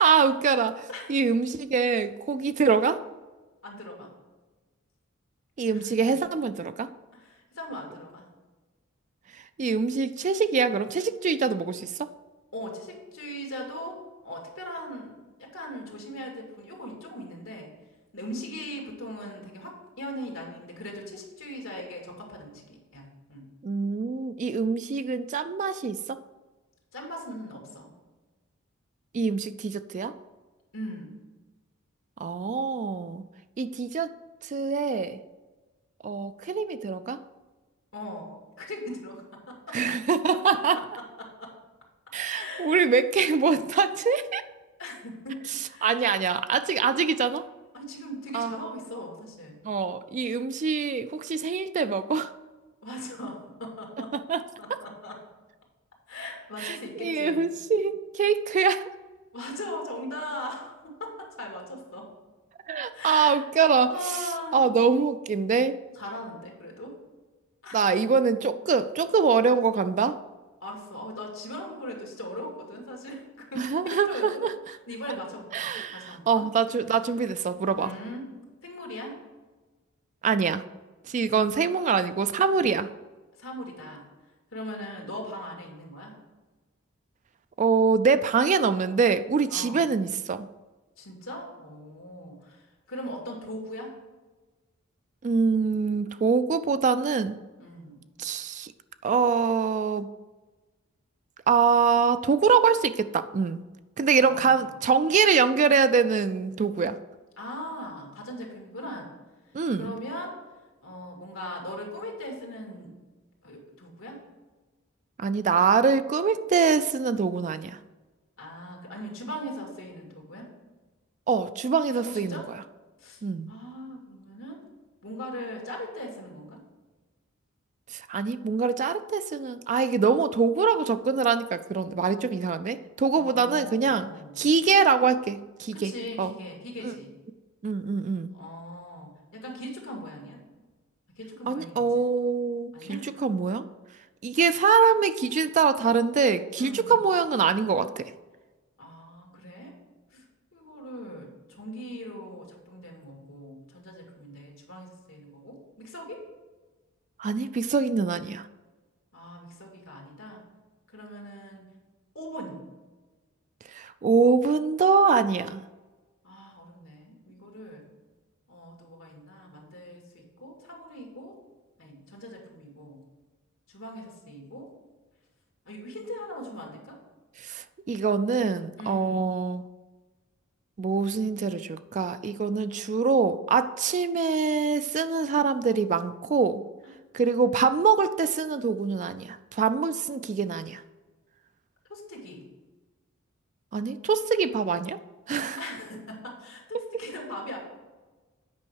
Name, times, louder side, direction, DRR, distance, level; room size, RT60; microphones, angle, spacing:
voice 1, 0.0-3.0 5.6-6.9 9.6-12.1 23.6-26.2 29.1-30.1 32.2-33.2 33.6-34.1 34.4-35.2 36.0-37.2 39.7-40.8 42.1-44.4 45.8-47.5 48.3-48.7 49.6-52.3 54.1-54.4 56.6-58.9 62.7-63.9 64.5-65.8 67.7-70.2 73.6-74.5 75.5-77.9 80.2-80.6 81.1-82.9 87.6-90.5 95.2-97.4 98.2-98.7 99.0-100.1 101.5-103.6 104.0-107.0 109.5-109.9 115.2-117.8 121.3-122.4 123.2-123.5 127.9-134.1 134.4-135.9 136.2-136.3 136.8-136.9 137.6-138.3 141.5-143.7 144.2-148.0 157.2-158.5 163.7-165.6 177.4-179.6 180.8-186.6 187.1-190.8 193.7-195.0 195.3-195.6, right 5 dB, 35° right, 12 dB, 0.3 m, -24 dB
voice 2, 3.6-4.1 5.7-5.8 7.1-8.2 12.5-14.0 14.2-17.7 18.1-23.5 26.9-27.9 30.7-31.2 37.9-40.0 40.7-41.5 42.2-42.7 44.8-45.4 45.7-46.0 47.7-49.6 52.8-54.1 54.6-55.2 56.1-57.4 59.3-62.1 62.9-63.4 63.9-64.6 65.9-67.0 67.6-67.8 70.6-74.4 74.9-76.4 77.7-78.3 78.6-79.2 83.4-84.0 84.5-86.1 89.5-89.8 91.0-92.6 92.9-93.9 97.6-98.0 104.2-104.8 107.4-109.1 109.8-110.3 110.8-112.9 113.4-114.2 118.4-120.5 122.0-122.5 123.0-124.6 125.0-126.6 133.1-134.4 135.7-137.1 138.3-140.4 141.2-142.0 142.7-143.2 146.6-146.9 148.8-149.7 150.1-150.2 150.5-156.3 159.1-160.4 160.9-161.7 162.1-162.6 166.2-167.9 168.5-171.4 171.8-173.0 173.7-174.7 175.7-177.0 178.8-179.3 186.8-186.9 191.9-192.4 195.6-197.6, equal, 70° left, 1 dB, 2.2 m, -39 dB
8.5 x 5.4 x 4.6 m, 1.2 s
head